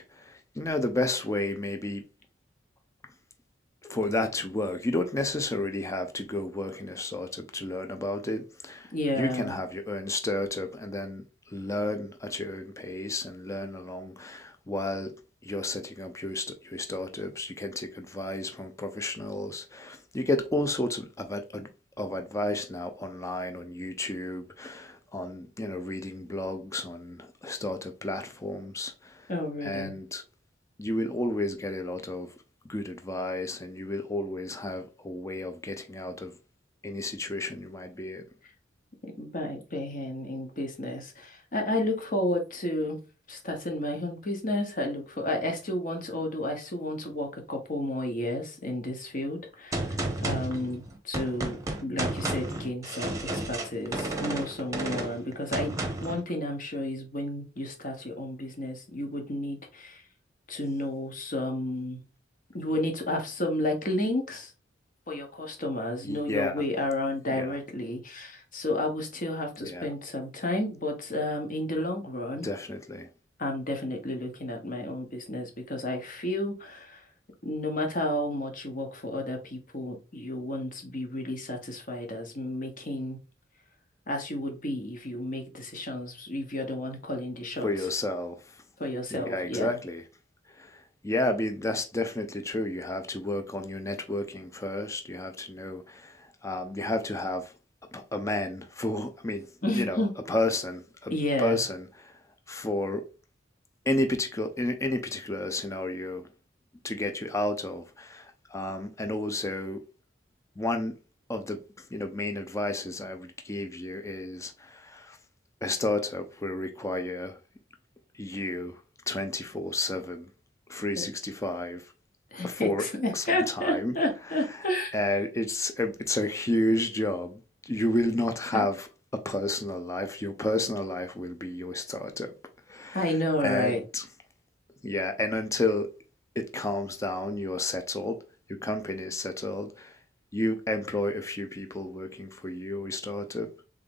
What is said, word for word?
you know, the best way maybe for that to work, you don't necessarily have to go work in a startup to learn about it. Yeah. You can have your own startup and then learn at your own pace and learn along while you're setting up your, st- your startups. You can take advice from professionals. You get all sorts of, of, of advice now online, on YouTube, on, you know, reading blogs, on startup platforms. Oh, really? And you will always get a lot of good advice, and you will always have a way of getting out of any situation you might be in. Might be in, in business. I, I look forward to starting my own business. I look for. I, I still want, although I still want to work a couple more years in this field, um, to, like you said, gain some expertise, know some more. Because I, one thing I'm sure is when you start your own business, you would need to know some. You will need to have some like links for your customers, know yeah. your way around directly. Yeah. So I will still have to spend yeah. some time, but um, in the long run, definitely, I'm definitely looking at my own business, because I feel no matter how much you work for other people, you won't be really satisfied as making, as you would be if you make decisions, if you're the one calling the shots. For yourself. For yourself, yeah. Exactly. Yeah. Yeah, I mean, that's definitely true. You have to work on your networking first. You have to know, um, you have to have a, a man for, I mean, you know, a person, a yeah. person for any particular, in any particular scenario to get you out of. Um, and also, one of the, you know, main advices I would give you is a startup will require you twenty-four seven. three sixty-five for some time, and it's a, it's a huge job. You will not have a personal life. Your personal life will be your startup. I know, and, right? Yeah, and until it calms down, you're settled, your company is settled, you employ a few people working for your startup,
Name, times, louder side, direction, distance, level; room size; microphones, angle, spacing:
voice 1, 0.0-2.0 3.8-15.1 15.4-21.7 22.0-29.3 29.6-30.2 30.8-32.3 32.6-36.4 36.8-38.2 66.0-66.6 67.3-67.5 69.6-69.9 72.4-73.1 87.6-88.6 89.1-90.0 90.5-97.6 97.9-102.2 102.5-103.1 103.9-106.3 106.8-109.8 110.6-111.0 111.3-115.2 115.6-117.4 118.1-118.8 119.1-120.3 120.7-121.9 122.4-122.8 123.1-123.9 124.5-124.6 124.9-132.3 132.7-133.1 133.4-134.0 134.8-135.9 136.4-138.2 138.5-140.0 140.3-143.5, left 2 dB, 15° left, 0.5 m, -32 dB
voice 2, 8.9-9.5 29.3-29.9 39.2-43.0 43.3-49.9 50.2-55.7 56.0-60.0 60.5-62.0 62.5-64.5 65.1-72.5 73.4-77.0 77.4-83.2 84.1-87.9 88.8-89.8 99.6-100.1 101.1-101.6 121.0-121.1 122.3-125.0 128.5-128.6 132.9-133.8, left 1 dB, 45° left, 1.3 m, -31 dB
Gunshot gunfire, 49.7-56.2, right 2 dB, 20° right, 0.9 m, -32 dB
3.8 x 3.8 x 3.6 m
head